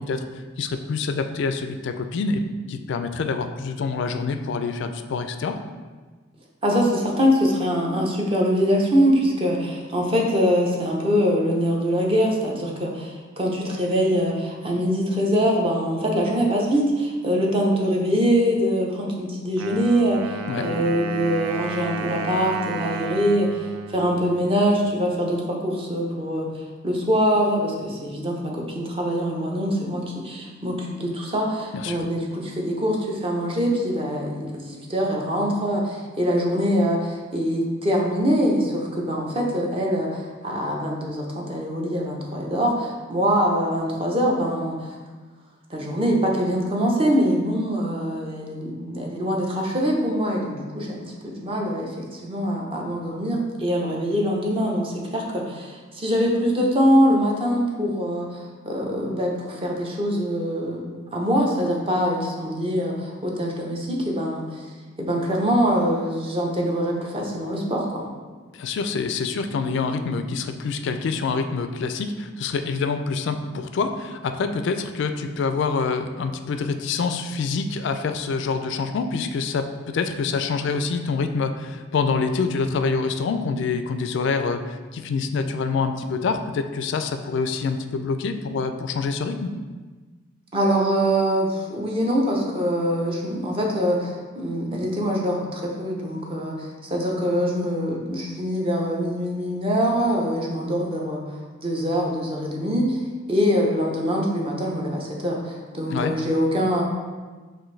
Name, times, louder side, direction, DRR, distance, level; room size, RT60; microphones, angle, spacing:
voice 1, 0.0-2.4 2.7-5.6 20.5-20.7 31.7-32.0 68.5-89.5 105.9-106.1, left 4 dB, 60° left, 8 dB, 0.3 m, -26 dB
voice 2, 6.6-23.7 23.9-26.5 26.8-44.9 45.7-64.6 65.0-68.1 90.5-101.2 101.6-103.0 103.3-106.8, equal, 25° right, -1 dB, 0.7 m, -23 dB
Wind instrument woodwind instrument, 19.6-25.2, right 4 dB, 75° right, 0.3 m, -33 dB
6.0 x 2.6 x 3.2 m, 1.4 s
head